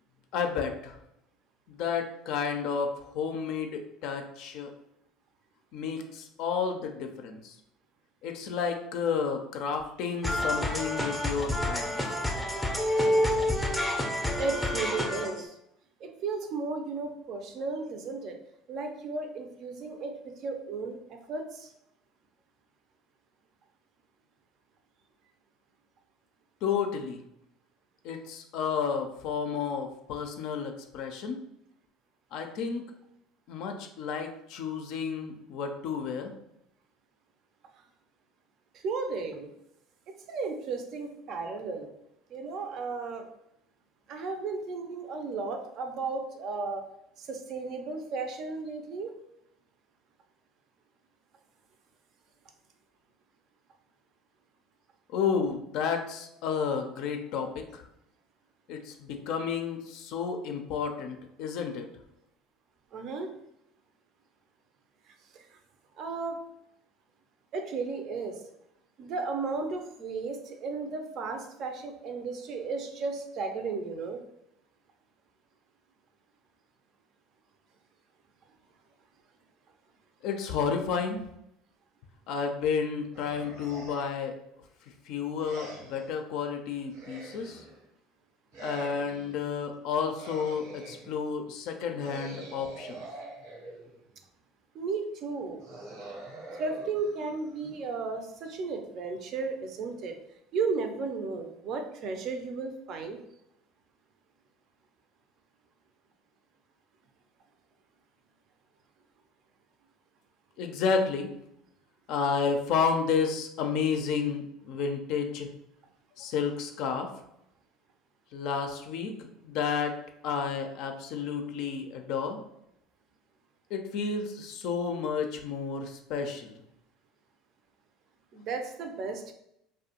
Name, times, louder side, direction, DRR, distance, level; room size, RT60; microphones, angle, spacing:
voice 1, 0.3-1.0 1.7-4.7 5.7-7.6 8.2-12.1 26.6-27.2 28.0-31.4 32.3-32.9 33.5-36.3 55.1-57.8 58.7-61.9 80.2-81.2 82.3-84.3 85.1-87.6 88.6-93.0 110.6-111.3 112.1-115.5 116.2-117.1 118.3-120.0 120.2-122.4 123.7-126.5, left 6 dB, 65° left, 4 dB, 0.3 m, -31 dB
sound 1, 10.2-15.4, left 1 dB, 10° left, 0.5 m, -28 dB
voice 2, 14.4-15.6 16.0-18.4 18.7-21.7 38.7-39.5 40.3-41.9 42.3-43.3 44.1-46.9 47.2-49.1 62.9-63.3 65.3-65.5 66.0-66.4 67.5-68.4 69.0-74.2 94.7-95.6 96.6-100.1 100.5-103.2 128.3-129.3, right 4 dB, 55° right, 6 dB, 0.5 m, -34 dB
sound 2, 83.1-84.3 85.4-86.2 86.9-87.8 88.5-89.4 90.1-91.2 92.0-94.0 95.6-98.0, right 2 dB, 80° right, 0.9 m, -45 dB
2.4 x 2.1 x 2.8 m, 0.78 s
hypercardioid pair, 75°, 0 cm